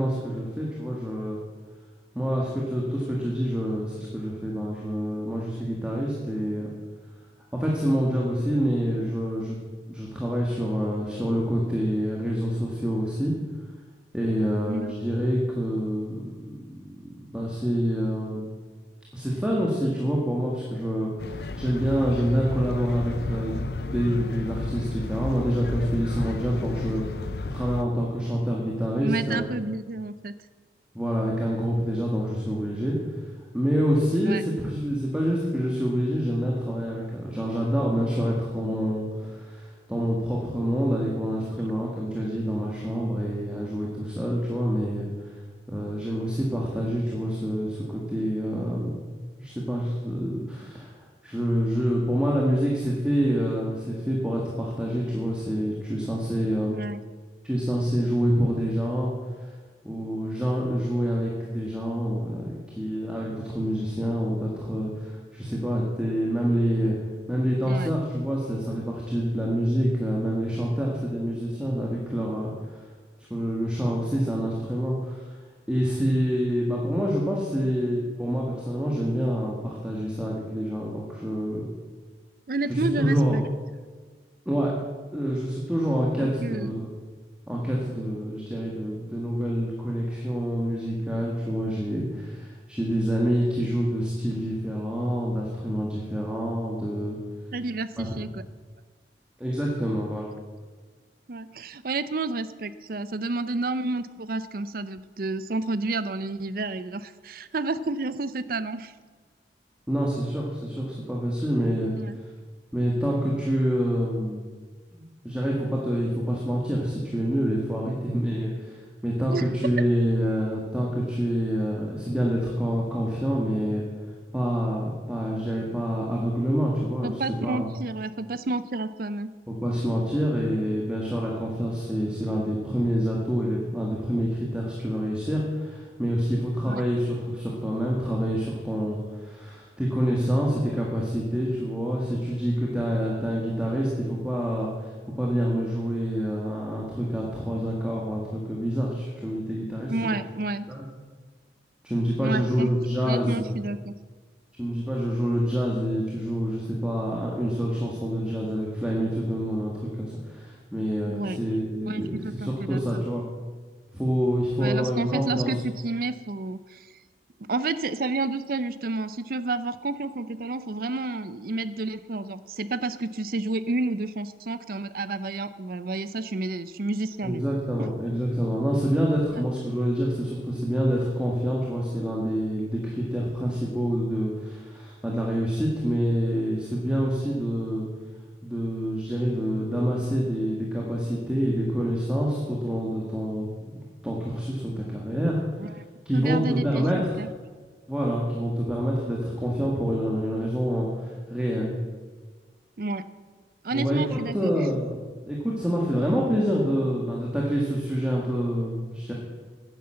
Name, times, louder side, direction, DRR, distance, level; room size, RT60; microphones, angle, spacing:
voice 1, 0.0-1.4 2.1-6.7 7.5-9.6 9.9-13.3 14.1-18.5 19.1-29.4 30.9-33.3 33.5-45.3 45.7-49.0 49.4-56.8 57.4-59.1 59.8-66.9 67.3-72.8 73.3-75.4 75.7-81.6 82.7-83.4 84.4-84.7 85.1-86.9 87.5-97.2 98.0-98.1 99.4-100.3 109.9-111.9 112.7-114.5 114.9-123.8 124.3-127.7 129.5-144.9 145.2-150.2 150.7-150.9 151.8-153.6 154.6-163.2 163.9-165.5 177.2-187.9 188.4-193.5 194.0-195.4 196.0-197.2 197.9-201.7 203.7-205.0 205.3-209.1, equal, 5° right, -4 dB, 1.6 m, -27 dB
sound 1, 21.2-27.8, left 3 dB, 65° left, 0.6 m, -33 dB
voice 2, 29.0-30.3 34.3-34.4 41.5-41.6 56.7-57.0 67.6-67.9 82.5-83.4 86.2-86.9 97.5-98.4 101.3-108.9 112.0-112.2 119.3-119.5 127.0-129.3 136.6-136.8 149.9-150.7 152.2-152.7 153.0-153.9 161.1-161.4 161.9-163.0 164.6-166.9 167.5-177.5 179.3-179.4 195.6-195.7 196.1-197.3 202.8-203.1 203.6-204.5, right 3 dB, 55° right, 14 dB, 0.6 m, -30 dB
10.0 x 9.5 x 7.6 m, 1.5 s
head